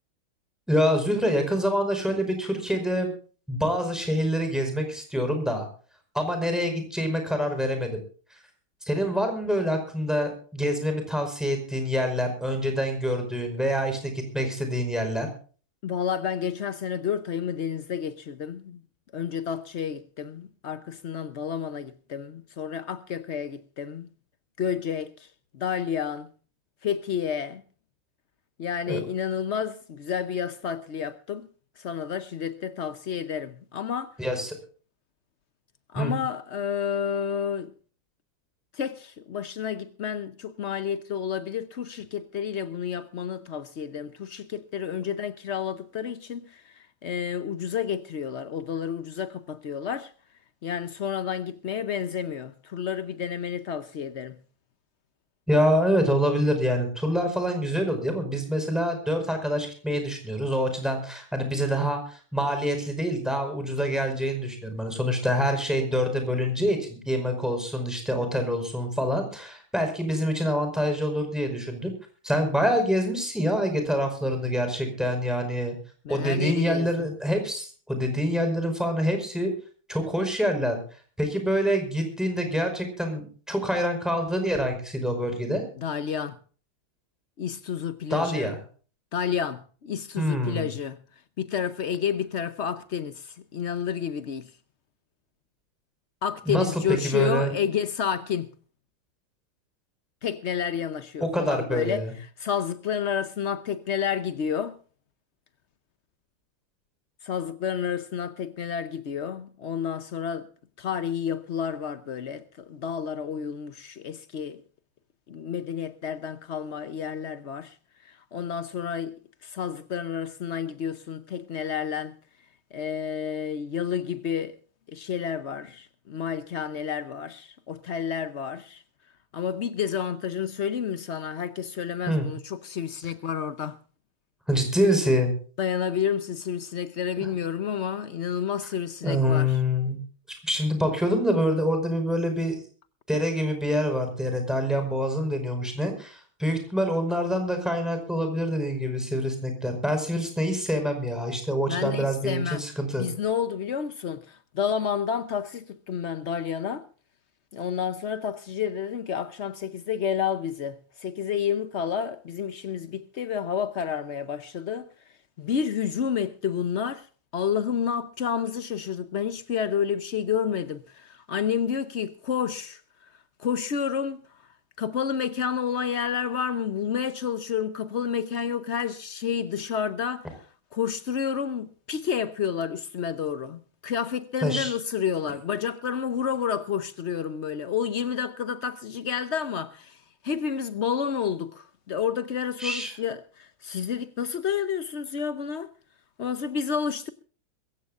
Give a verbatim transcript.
Ya Zühre, yakın zamanda şöyle bir Türkiye'de bazı şehirleri gezmek istiyorum da ama nereye gideceğime karar veremedim. Senin var mı böyle aklında gezmemi tavsiye ettiğin yerler, önceden gördüğün veya işte gitmek istediğin yerler? Valla ben geçen sene dört ayımı denizde geçirdim. Önce Datça'ya gittim. Arkasından Dalaman'a gittim. Sonra Akyaka'ya gittim. Göcek, Dalyan, Fethiye. Yani Evet. inanılmaz güzel bir yaz tatili yaptım. Sana da şiddetle tavsiye ederim. Ama Ya, se- Hı. ama eee, tek başına gitmen çok maliyetli olabilir. Tur şirketleriyle bunu yapmanı tavsiye ederim. Tur şirketleri önceden kiraladıkları için e, ucuza getiriyorlar. Odaları ucuza kapatıyorlar. Yani sonradan gitmeye benzemiyor. Turları bir denemeni tavsiye ederim. Ya evet, olabilir yani turlar falan güzel oluyor ama biz mesela dört arkadaş gitmeyi düşünüyoruz. O açıdan hani bize daha maliyetli değil, daha ucuza geleceğini düşünüyorum. Hani sonuçta her şey dörde bölüneceği için yemek olsun işte otel olsun falan belki bizim için avantajlı olur diye düşündüm. Sen bayağı gezmişsin ya Ege taraflarını gerçekten, yani Ben o her dediğin yeri gezdim. yerlerin hepsi, o dediğin yerlerin falan hepsi çok hoş yerler. Peki böyle gittiğinde gerçekten çok hayran kaldığın yer hangisiydi o bölgede? Dalyan, İztuzu plajı. Dalya. Dalyan, İztuzu Hmm. plajı. Bir tarafı Ege, bir tarafı Akdeniz. İnanılır gibi değil. Akdeniz Nasıl peki coşuyor, böyle? Ege sakin. Tekneler yanaşıyor O falan kadar böyle. böyle. Sazlıkların arasından tekneler gidiyor. Sazlıkların arasından tekneler gidiyor. Ondan sonra tarihi yapılar var böyle. T- Dağlara oyulmuş eski medeniyetlerden kalma yerler var. Ondan sonra sazlıkların arasından gidiyorsun teknelerle eee, yalı gibi şeyler var. Malikaneler var. Oteller var. Ama bir dezavantajını söyleyeyim mi sana? Herkes söylemez bunu. Hmm. Çok sivrisinek var orada. Ciddi misin? Dayanabilir misin sivrisineklere bilmiyorum ama inanılmaz sivrisinek var. Hmm. Şimdi bakıyordum da böyle orada bir böyle bir dere gibi bir yer var. Dere, Dalyan Boğazı mı deniyormuş ne? Büyük ihtimal onlardan da kaynaklı olabilir dediğin gibi sivrisinekler. Ben sivrisineği hiç sevmem ya. İşte o Ben açıdan de hiç biraz benim için sevmem. Biz sıkıntı. ne oldu biliyor musun? Dalaman'dan taksi tuttum ben Dalyan'a. Ondan sonra taksiciye dedim ki akşam sekizde gel al bizi. sekize yirmi kala bizim işimiz bitti ve hava kararmaya başladı. Bir hücum etti bunlar. Allah'ım ne yapacağımızı şaşırdık. Ben hiçbir yerde öyle bir şey görmedim. Annem diyor ki koş. Koşuyorum. Kapalı mekanı olan yerler var mı? Bulmaya çalışıyorum. Kapalı mekan yok. Her şey dışarıda. Koşturuyorum. Pike yapıyorlar üstüme doğru. Kıyafetlerimden Eş. ısırıyorlar. Bacaklarımı vura vura koşturuyorum böyle. O yirmi dakikada taksici geldi ama hepimiz balon olduk. Oradakilere sorduk ya siz dedik nasıl dayanıyorsunuz ya buna? Ondan sonra biz alıştık.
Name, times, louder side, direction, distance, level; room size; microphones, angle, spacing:
voice 1, 0.7-3.1 3.5-5.7 6.1-8.0 8.8-15.3 28.9-29.0 34.2-34.6 35.9-36.1 55.5-71.9 72.2-75.7 76.1-79.5 79.9-80.8 81.2-85.6 88.1-88.5 90.2-90.7 96.4-96.7 97.0-97.5 101.2-102.1 132.1-132.3 134.5-135.3 137.2-137.3 139.0-140.0 140.4-142.6 143.1-153.1 184.4-184.7 192.6-192.9, equal, ahead, 5.0 m, -26 dB
voice 2, 15.8-18.8 19.1-24.1 24.6-25.3 25.5-26.3 26.8-27.6 28.6-31.5 31.8-34.1 35.9-37.7 38.7-50.1 50.6-54.4 76.0-76.9 85.8-86.4 87.4-88.5 89.1-91.0 91.4-94.5 96.2-98.5 100.2-102.1 102.4-104.8 107.2-110.5 110.8-114.6 115.3-117.8 118.0-122.1 122.7-124.6 124.9-128.8 129.3-133.8 135.6-139.6 151.7-152.6 153.0-156.8 157.5-164.9 165.4-167.1 167.3-172.8 173.4-174.2 174.8-180.3 180.7-195.7 196.2-197.1, left 8 dB, 80° left, 0.6 m, -30 dB
22.5 x 15.5 x 2.5 m
omnidirectional pair, 2.3 m